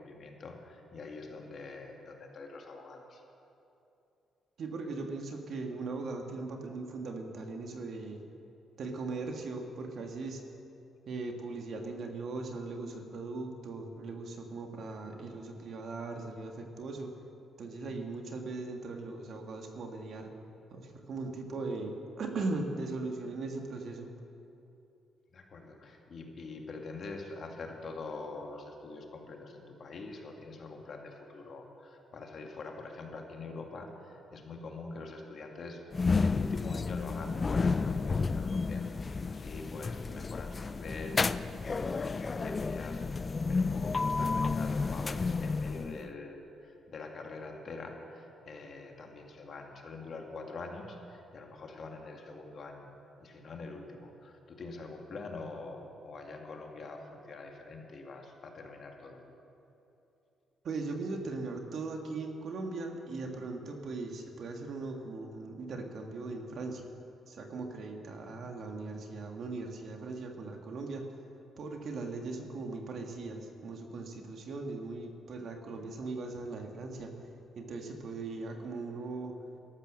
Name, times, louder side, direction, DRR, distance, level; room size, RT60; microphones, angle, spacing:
voice 1, 0.0-3.2 17.8-17.9 25.3-41.2 41.6-52.9 53.2-59.3, left 3 dB, 50° left, 2 dB, 2.0 m, -45 dB
voice 2, 4.6-8.2 8.8-10.4 11.1-17.2 17.6-20.3 20.7-24.1 60.6-66.9 67.3-71.1 71.6-77.2 77.5-79.3, right 3 dB, 60° right, 3 dB, 1.7 m, -39 dB
sound 1, 35.9-46.1, left 4 dB, 30° left, 0.3 m, -31 dB
13.5 x 12.0 x 6.5 m, 2.8 s
cardioid pair, 90°, 0 cm